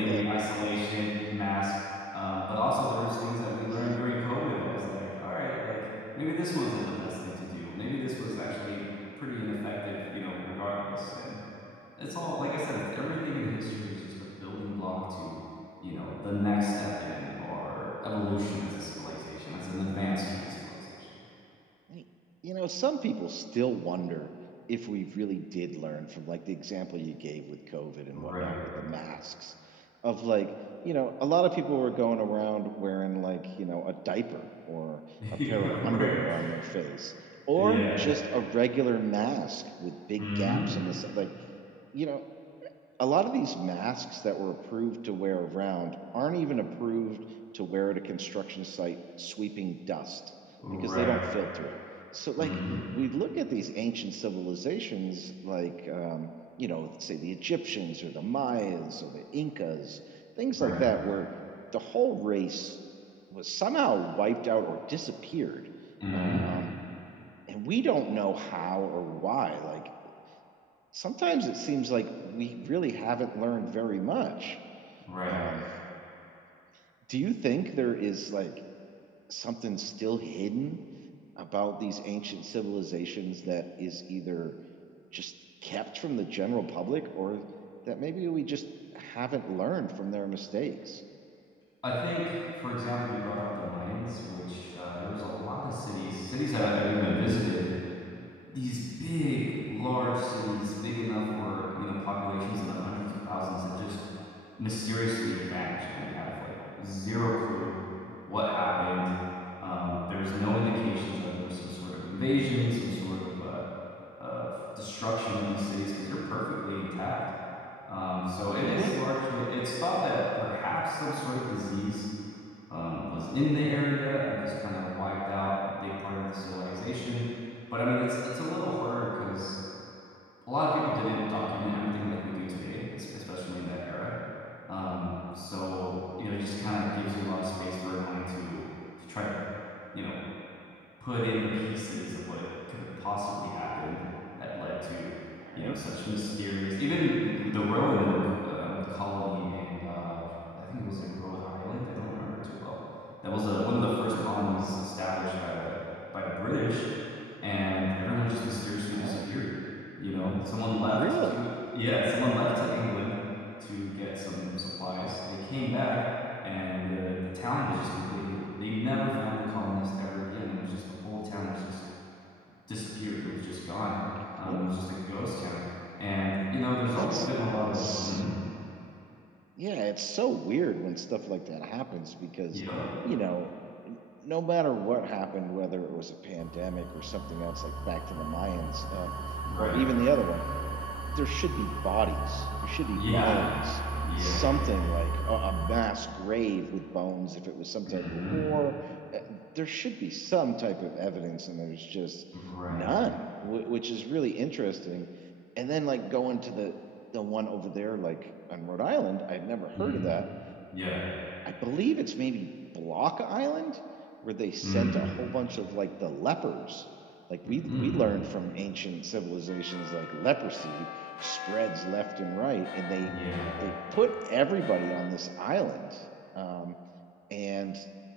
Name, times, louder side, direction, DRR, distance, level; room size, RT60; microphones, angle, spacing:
voice 1, 0.0-1.7 2.1-5.8 6.1-8.9 9.2-11.4 12.0-15.4 15.8-21.1 28.1-28.6 35.2-36.2 37.6-37.9 40.2-40.7 50.6-51.2 52.4-52.8 60.6-60.8 66.0-66.4 75.1-75.4 91.8-97.6 98.5-104.0 104.6-107.8 108.3-109.1 109.6-113.6 114.2-117.2 117.9-122.0 122.7-127.2 127.7-129.6 130.5-134.1 134.7-138.7 139.1-139.3 139.9-140.1 141.0-142.4 142.7-144.0 144.4-145.1 145.6-152.8 153.2-155.8 156.1-156.9 157.4-159.5 160.0-161.0 161.3-161.5 161.7-163.1 163.6-166.0 166.4-171.8 172.7-174.0 174.4-175.6 176.0-178.4 182.5-183.0 189.4-189.8 192.9-193.3 194.0-194.4 197.9-198.5 202.3-202.9 209.7-210.0 210.7-211.0 214.6-215.0 217.4-218.0 221.5-221.6 223.0-223.5, left 1 dB, 30° left, -7 dB, 2.7 m, -32 dB
voice 2, 22.4-24.3 24.7-30.5 30.8-35.0 35.3-37.1 37.5-41.3 41.9-42.2 42.6-42.7 43.0-47.2 47.5-50.2 50.7-51.8 52.1-52.6 52.9-56.3 56.6-61.3 61.7-62.8 63.3-65.6 66.1-66.7 67.5-69.8 70.9-74.6 75.3-75.6 77.1-78.6 79.3-80.8 81.4-84.5 85.1-85.3 85.6-87.5 87.9-88.7 88.9-91.0 118.6-119.0 145.5-145.8 154.1-154.3 158.9-159.3 160.8-161.5 162.6-162.8 174.4-174.7 176.9-177.3 177.7-178.2 179.6-182.6 183.0-183.5 183.8-189.1 189.6-190.4 191.1-193.8 194.2-198.7 199.1-202.2 202.7-205.1 205.6-206.8 207.1-210.3 211.4-212.5 212.7-213.8 214.2-216.9 217.3-223.1 223.6-226.1 226.4-226.8 227.3-227.9, right 8 dB, 60° right, 11 dB, 0.5 m, -32 dB
sound 1, 186.4-195.8, right 3 dB, 35° right, 1.0 m, -34 dB
sound 2, 219.5-225.1, left 10 dB, 80° left, 0.5 m, -41 dB
15.5 x 11.5 x 2.3 m, 2.8 s
cardioid pair, 80°, 16 cm